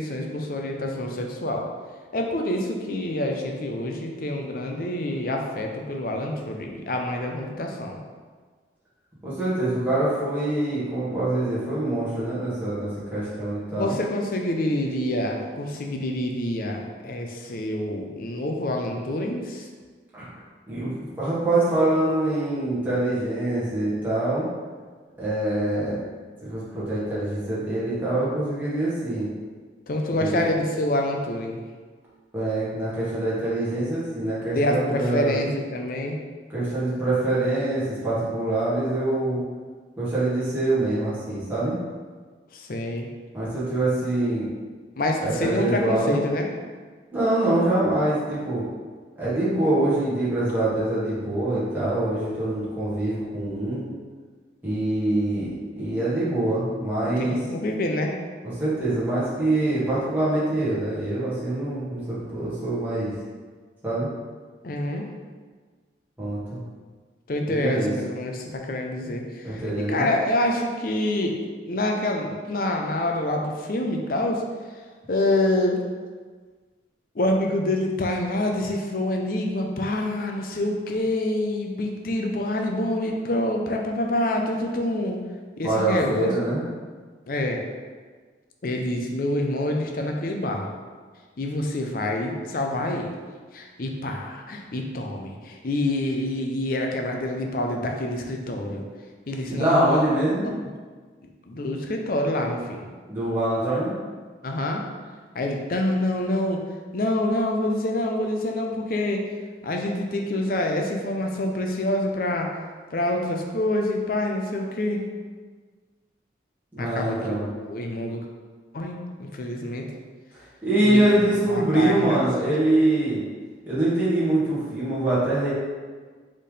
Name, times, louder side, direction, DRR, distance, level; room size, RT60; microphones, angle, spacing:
voice 1, 0.0-1.7 2.1-8.0 13.7-19.7 29.9-31.6 34.5-36.2 42.5-43.1 45.0-46.5 57.0-58.1 64.6-65.1 67.3-71.4 71.7-74.4 75.1-75.8 77.1-85.2 85.6-86.5 87.3-87.6 88.6-90.7 91.4-93.1 93.5-98.8 99.3-100.0 100.6-100.7 101.5-102.9 104.4-104.8 105.3-106.6 106.9-109.3 109.6-112.6 112.9-115.1 116.8-118.3 118.7-119.9 120.8-121.0 121.5-122.5, left 1 dB, 50° left, 2 dB, 0.5 m, -27 dB
voice 2, 9.2-14.0 20.1-20.3 20.7-20.9 21.2-24.4 25.2-25.9 26.4-29.3 30.2-30.4 32.3-35.4 36.5-39.4 40.0-41.7 43.3-44.5 45.2-46.2 47.1-48.6 49.2-53.8 54.6-57.4 58.6-63.1 63.8-64.1 66.2-66.6 67.5-67.9 69.4-70.1 85.6-86.6 99.5-100.5 103.1-103.9 116.7-117.4 120.3-123.2 123.7-125.5, right 1 dB, 10° right, -11 dB, 1.4 m, -24 dB
4.4 x 3.6 x 3.2 m, 1.5 s
head